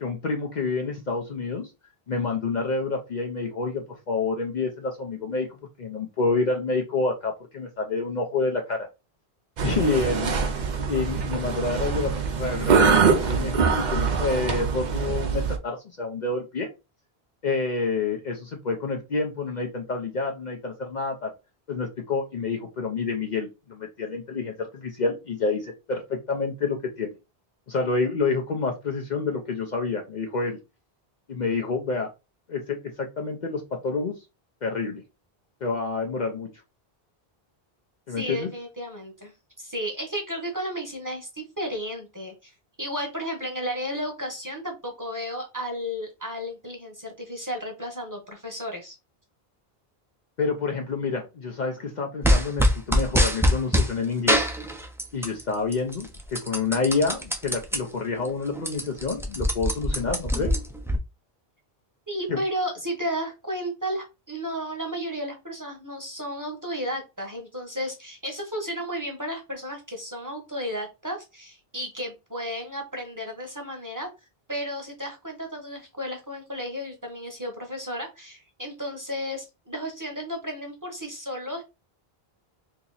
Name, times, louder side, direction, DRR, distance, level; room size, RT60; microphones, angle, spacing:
voice 1, 0.0-1.7 2.1-5.5 5.8-8.9 9.6-10.4 10.9-16.7 17.4-21.3 21.7-27.1 27.7-30.6 31.3-32.1 32.5-34.2 34.6-35.0 35.6-36.5 38.1-38.5 50.4-54.5 55.1-60.5 62.3-62.4, left 4 dB, 55° left, 2 dB, 0.7 m, -28 dB
sound 1, 9.6-15.6, right 5 dB, 50° right, 0.7 m, -24 dB
voice 2, 38.1-48.9 62.1-74.1 74.5-81.6, equal, 20° right, 1 dB, 1.0 m, -33 dB
sound 2, 52.2-53.9 54.3-55.4 55.7-57.8 58.2-58.3 58.5-61.0, equal, 5° right, 0.5 m, -23 dB
2.9 x 2.8 x 3.9 m, 0.26 s
omnidirectional pair, 1.0 m